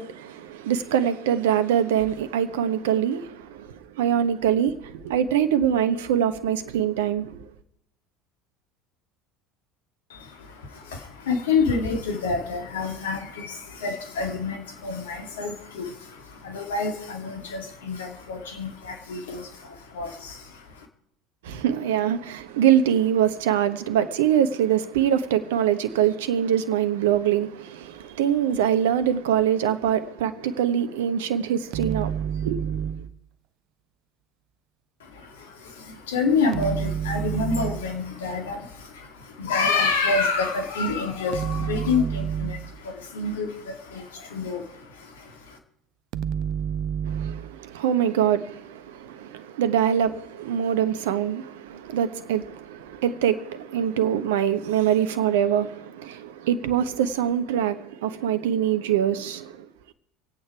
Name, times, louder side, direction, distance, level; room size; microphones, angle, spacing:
voice 1, 0.0-7.5 21.4-32.9 47.1-59.7, right 9 dB, 70° right, 1.0 m, -24 dB
voice 2, 10.1-20.9 35.0-45.6, left 4 dB, 75° left, 2.2 m, -28 dB
sound 1, 31.7-33.2 36.5-38.0 41.3-42.8 46.1-47.6, right 8 dB, 55° right, 0.5 m, -29 dB
25.5 x 8.8 x 4.6 m
figure-of-eight pair, 70°, 0 cm